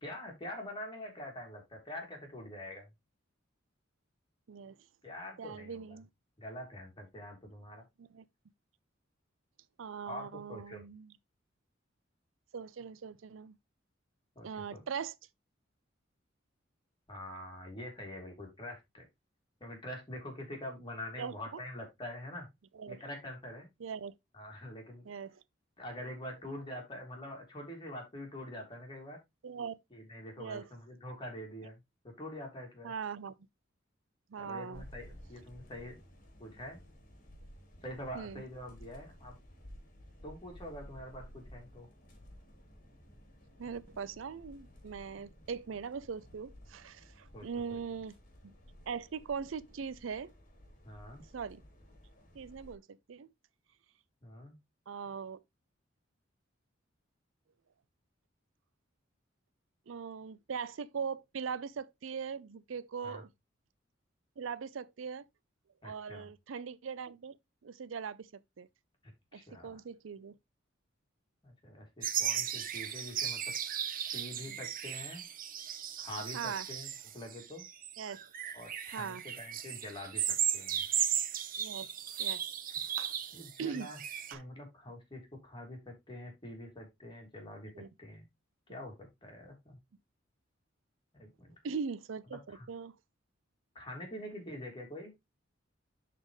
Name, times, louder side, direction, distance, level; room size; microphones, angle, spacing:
voice 1, 0.0-2.9 5.0-6.0 6.4-7.8 10.0-10.8 14.3-14.8 17.1-19.0 19.6-22.5 22.9-23.7 24.3-25.0 25.8-29.2 29.9-32.9 34.4-36.0 36.4-36.8 37.8-39.4 40.2-41.9 47.3-47.8 50.8-51.2 54.2-54.5 63.0-63.2 65.8-66.3 69.0-69.8 71.4-73.5 74.1-75.2 76.0-77.6 78.5-80.9 83.3-84.0 84.3-88.2 88.7-89.8 91.1-91.5 92.3-92.7 93.7-95.1, left 1 dB, 25° left, 2.9 m, -45 dB
voice 2, 5.4-6.1 8.0-8.2 9.8-11.1 12.5-13.6 14.4-15.1 21.2-21.3 22.7-23.0 23.8-24.1 25.1-25.4 29.4-29.8 30.4-30.7 32.8-33.3 34.3-34.8 38.1-38.4 43.6-48.1 48.4-48.5 48.9-50.3 51.3-51.6 52.3-53.3 54.9-55.4 59.9-63.3 64.4-65.2 65.8-67.4 67.6-68.3 68.6-68.7 69.3-70.3 74.5-74.6 76.3-76.7 78.0-78.3 78.9-79.2 81.6-81.9 82.2-82.5 83.0-83.2 83.6-83.9 84.3-84.4 87.7-87.9 91.6-92.9, right 6 dB, 85° right, 0.5 m, -40 dB
sound 1, 34.7-52.7, equal, 45° left, 2.4 m, -55 dB
sound 2, 72.0-84.3, right 9 dB, 45° right, 0.8 m, -36 dB
11.5 x 4.3 x 3.1 m
head